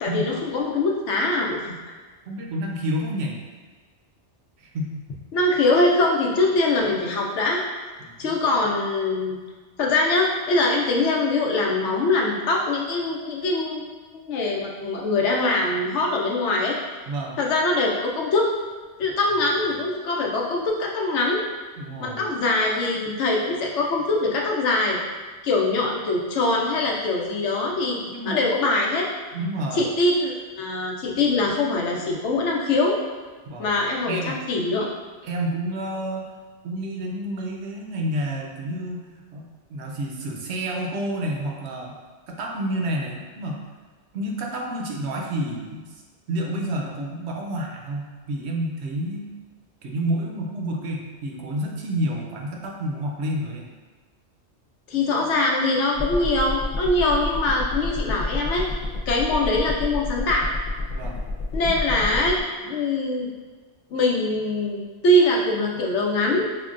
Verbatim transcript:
tại vì nó không có một cái mức giá nào nữa cả. Không biết có năng khiếu không nhỉ? Năng khiếu hay không thì trước tiên là mình phải học đã, chứ còn thật ra nhá, bây giờ em tính theo ví dụ làm móng, làm tóc, những cái những cái nghề mà mọi người đang làm hot ở bên ngoài ấy, vâng. Thật ra nó đều có công thức. Chứ tóc ngắn thì cũng có phải có công thức cắt tóc ngắn, wow. Mà tóc dài thì thầy cũng sẽ có công thức để cắt tóc dài, kiểu nhọn, kiểu tròn hay là kiểu gì đó thì ừ. Nó đều có bài hết. Wow. Chị tin à, chị tin là không phải là chỉ có mỗi năng khiếu, wow. Mà em còn chăm chỉ nữa. Em cũng, uh, cũng nghĩ đến mấy cái ngành nghề kiểu như nào thì sửa xe ô tô này, hoặc là cắt tóc như này này. Mà như cắt tóc như chị nói thì liệu bây giờ có bão hòa không? Vì em thấy kiểu như mỗi một khu vực ấy thì có rất chi nhiều quán cắt tóc mọc lên rồi ấy. Thì rõ ràng thì nó cũng nhiều, nó nhiều nhưng mà như chị bảo em ấy, cái môn đấy là cái môn sáng tạo. Vâng. Nên là mình tuy là cùng là kiểu đầu ngắn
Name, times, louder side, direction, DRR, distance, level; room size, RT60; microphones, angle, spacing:
voice 1, 0.0-1.8 5.3-7.6 8.2-9.4 9.8-13.8 14.3-16.8 17.4-18.5 19.0-21.4 22.0-25.0 25.4-28.0 28.2-29.0 29.7-33.0 33.6-34.9 54.9-58.7 59.1-60.5 61.5-62.4 62.6-63.3 63.9-66.5, left 2 dB, 85° left, -1 dB, 1.0 m, -23 dB
voice 2, 2.3-3.4 4.6-5.0 8.0-8.2 17.1-17.4 21.8-22.2 28.1-28.4 29.3-29.8 33.5-33.8 34.0-34.4 35.2-36.3 36.6-42.0 42.3-43.6 44.1-46.0 46.3-49.3 49.8-53.7 60.9-61.2 61.6-62.0, right 1 dB, 75° right, 0 dB, 0.9 m, -29 dB
sound 1, 56.0-62.4, left 2 dB, 50° left, 0.7 m, -29 dB
5.7 x 2.2 x 2.4 m, 1.4 s
omnidirectional pair, 1.2 m